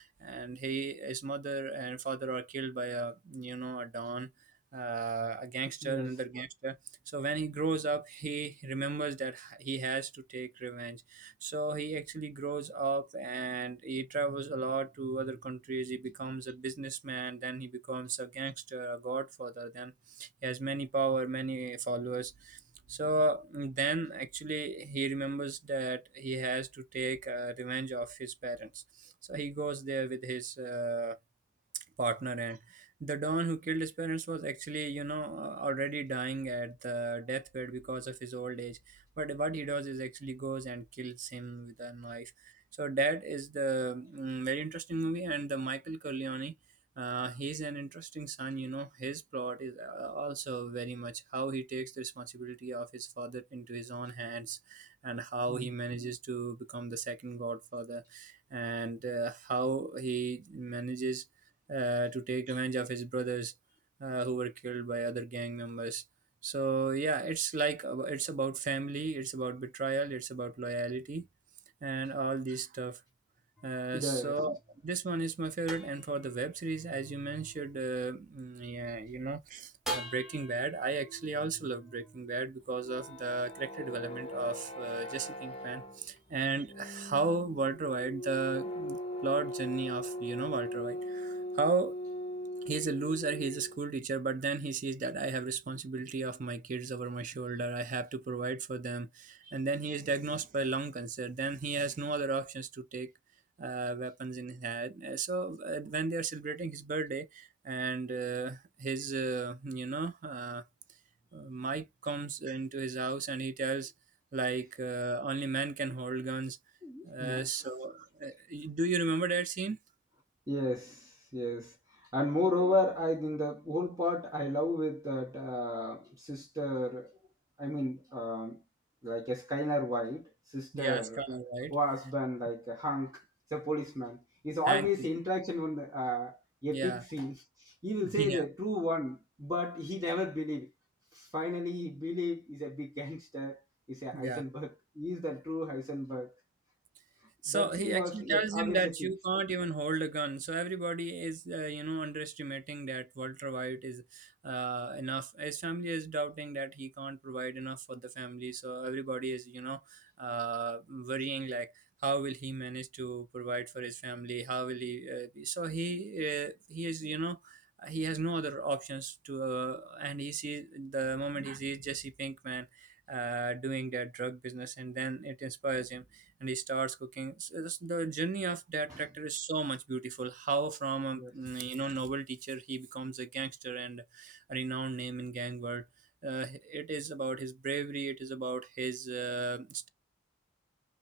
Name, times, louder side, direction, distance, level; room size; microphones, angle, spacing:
voice 1, 0.0-4.3 4.7-6.7 7.1-22.6 22.9-31.2 31.7-42.5 42.8-46.5 47.0-61.2 61.7-63.5 64.0-66.0 66.4-71.3 71.8-73.0 73.6-74.6 74.8-92.0 92.7-103.1 103.6-110.7 111.3-113.9 114.3-116.6 117.0-119.8 130.7-131.7 134.7-134.9 136.7-137.0 138.2-138.4 144.1-144.4 147.4-161.7 162.0-185.9 186.2-189.9, right 4 dB, 40° right, 0.4 m, -35 dB
voice 2, 73.9-74.4 99.4-99.5 116.8-117.4 120.5-121.7 122.1-127.1 127.6-128.6 129.0-130.2 130.5-131.2 131.7-133.2 133.5-137.3 137.8-140.7 141.1-143.6 143.9-144.7 145.0-146.3 147.5-148.8 178.9-179.0 181.1-181.3, left 1 dB, 20° right, 1.1 m, -33 dB
sound 1, 74.4-78.9 79.9-83.2, right 1 dB, ahead, 0.9 m, -46 dB
sound 2, 82.6-93.9, equal, 30° left, 0.7 m, -40 dB
5.5 x 2.0 x 2.7 m
head